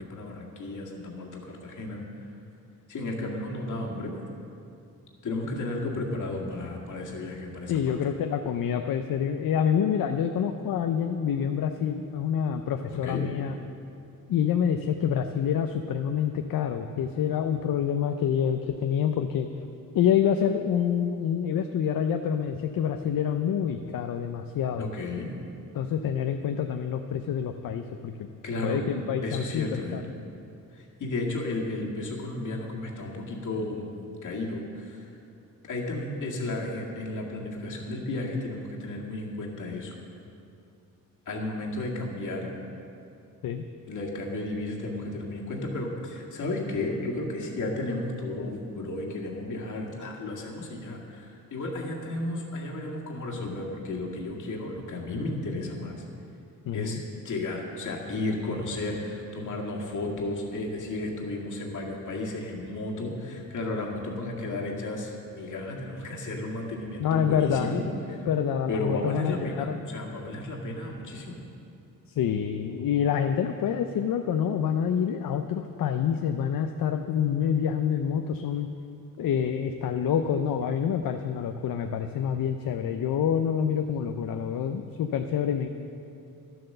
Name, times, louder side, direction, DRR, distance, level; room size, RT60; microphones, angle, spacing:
voice 1, 0.0-2.0 2.9-4.1 5.2-8.1 13.0-13.2 24.8-25.3 28.4-28.9 29.2-30.0 30.7-33.9 34.2-35.1 35.6-39.9 41.3-42.5 43.9-56.0 56.7-57.0 57.2-67.8 68.1-68.3 68.7-71.4, left 2 dB, 60° left, -2 dB, 2.0 m, -33 dB
voice 2, 7.7-13.6 14.3-19.5 19.9-24.9 25.7-28.1 28.6-30.1 43.4-43.6 56.7-57.0 67.0-67.7 68.3-69.8 72.2-78.7 79.2-85.7, left 8 dB, 75° left, 6 dB, 0.6 m, -27 dB
12.0 x 7.9 x 6.7 m, 2.6 s
wide cardioid pair, 120°, 34 cm